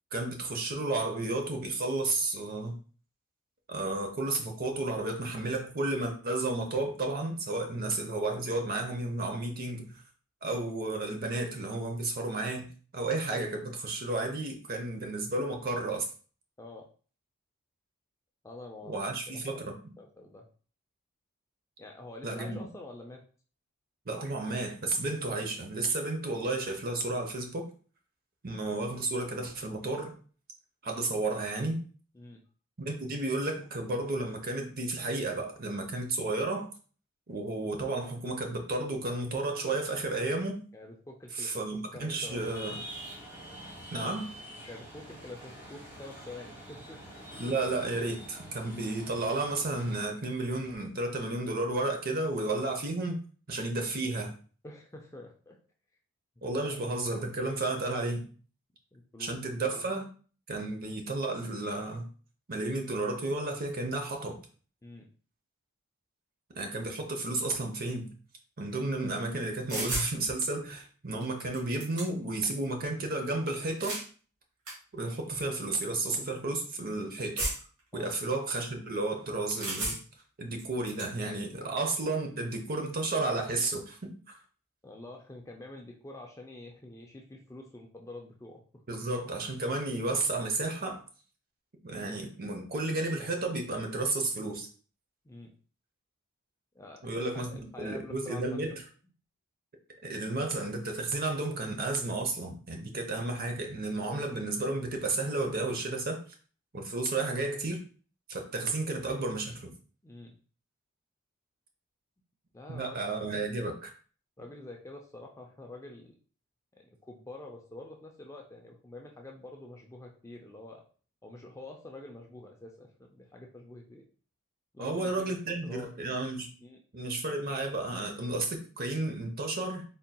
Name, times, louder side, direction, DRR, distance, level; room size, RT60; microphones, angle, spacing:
voice 1, 0.1-2.7 3.7-9.9 10.4-16.0 18.8-19.9 22.2-22.6 24.1-27.7 28.4-30.1 30.8-31.8 32.8-36.7 37.3-40.6 41.3-42.8 43.9-44.3 47.4-53.2 53.5-54.3 56.4-58.3 59.2-60.1 60.5-62.1 62.5-64.4 66.5-68.1 68.6-74.0 74.9-77.5 77.9-80.0 80.4-84.4 88.9-91.0 91.8-94.7 97.0-98.8 100.0-106.2 106.7-107.8 108.3-109.7 112.7-113.9 124.8-126.5 126.9-129.8, right 2 dB, 40° right, 3 dB, 0.7 m, -32 dB
voice 2, 18.4-19.0 19.3-20.5 21.8-23.3 32.1-32.4 40.7-42.5 43.8-44.0 44.7-47.0 52.5-52.6 54.6-55.6 56.6-56.8 58.9-59.4 64.8-65.1 77.9-78.2 84.8-88.6 95.2-95.5 96.7-98.8 110.0-110.3 112.5-113.7 114.4-116.1 117.0-120.8 121.2-124.0 124.7-125.9 126.6-126.8, left 2 dB, 15° left, 1 dB, 0.4 m, -47 dB
sound 1, 42.2-50.1, equal, 10° right, 1.3 m, -46 dB
sound 2, 69.7-70.1 71.2-71.3 71.5-72.3 73.5-74.1 74.7-74.8 75.6-75.8 77.4-77.8 79.6-80.2 80.6-81.1, right 2 dB, 85° right, 1.6 m, -34 dB
4.2 x 3.6 x 2.2 m, 0.40 s
head